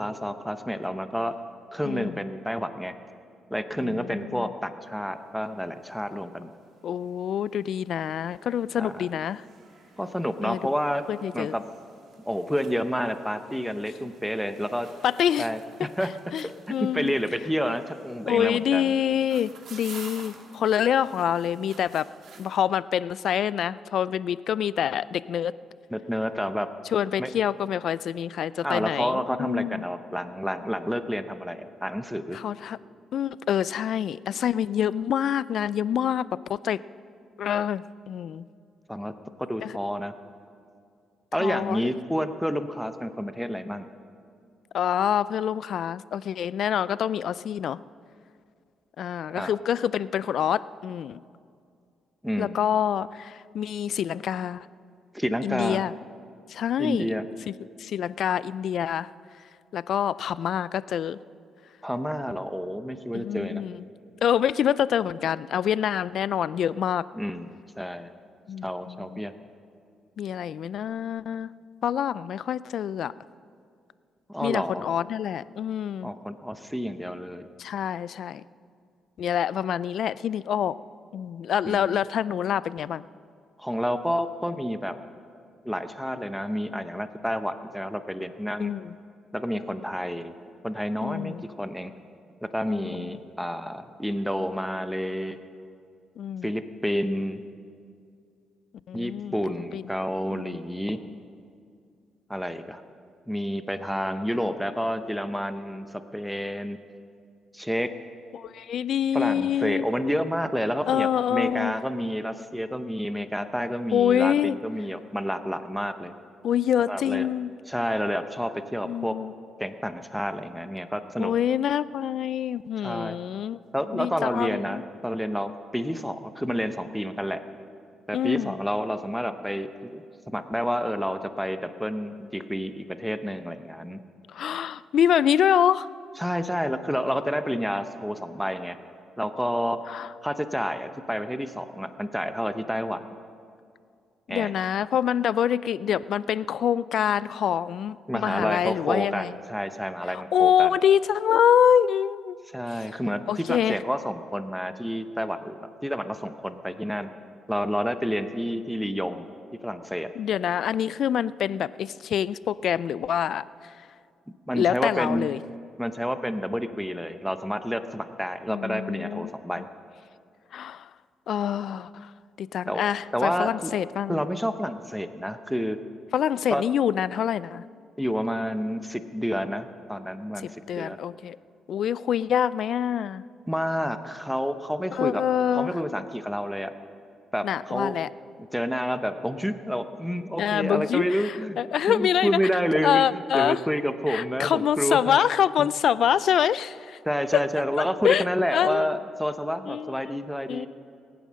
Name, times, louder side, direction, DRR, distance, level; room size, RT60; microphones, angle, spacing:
voice 1, 0.0-1.4 1.7-2.9 3.5-6.5 8.8-9.1 10.0-11.0 11.3-11.6 12.3-14.9 15.4-16.1 16.4-18.9 25.9-26.7 27.2-27.3 28.6-32.4 38.9-39.1 39.4-40.1 41.3-43.9 49.3-49.5 52.2-52.6 55.1-55.8 56.8-57.3 61.8-63.6 67.1-67.5 67.8-68.1 68.6-69.3 74.3-74.8 76.0-77.4 81.6-82.0 83.6-84.9 85.6-88.7 89.3-90.3 90.6-91.9 92.4-95.4 96.4-97.4 98.9-101.0 102.3-102.8 103.3-106.8 107.5-107.9 109.1-116.1 116.9-117.3 117.7-119.2 119.6-121.3 122.8-123.2 123.7-127.4 128.1-134.0 136.2-138.8 139.2-139.8 140.2-143.0 144.3-144.5 148.1-150.7 152.5-153.2 153.5-157.1 157.5-159.3 159.6-160.1 164.5-165.4 165.8-169.7 172.7-172.8 173.1-173.7 174.1-175.8 176.5-176.6 178.0-181.0 183.5-185.2 185.5-186.7 187.3-187.9 188.5-191.6 191.9-195.2 195.6-195.7 197.0-200.7, equal, ahead, 9 dB, 0.7 m, -29 dB
voice 2, 1.9-2.2 3.8-4.5 6.1-6.2 6.8-9.4 10.4-10.7 11.1-11.5 15.0-15.5 16.3-17.1 18.2-22.1 22.4-25.5 26.9-29.9 32.3-32.8 33.1-36.8 37.4-38.4 39.6-39.8 41.4-41.9 44.7-47.8 49.0-51.2 52.4-54.7 55.4-55.9 56.5-57.1 57.8-59.1 59.7-61.2 63.1-63.8 64.2-67.0 68.5-69.2 70.2-71.5 71.8-73.1 74.4-76.1 77.6-78.4 79.2-80.7 81.1-83.0 88.6-89.0 91.0-91.4 92.7-93.2 96.2-96.5 98.9-99.4 99.7-99.8 100.3-100.6 108.3-109.9 110.9-111.7 113.9-114.6 116.4-117.5 118.8-119.3 121.2-123.6 123.9-124.8 128.1-128.5 134.3-135.9 139.9-140.1 144.3-149.4 150.1-152.4 153.3-153.8 160.2-163.7 164.6-165.4 168.5-169.3 170.5-170.9 171.3-172.1 172.4-174.2 176.1-177.6 180.4-181.4 181.7-183.2 184.9-185.7 187.4-188.1 190.4-192.4 192.8-193.6 194.1-197.0 198.0-198.2 198.5-198.9 199.7-200.0 200.5-200.7, left 9 dB, 65° left, 18 dB, 0.3 m, -26 dB
sound 1, 5.2-5.3 5.5-22.6, right 5 dB, 65° right, 1.6 m, -52 dB
19.5 x 9.2 x 6.3 m, 2.3 s
cardioid pair, 90°, 0 cm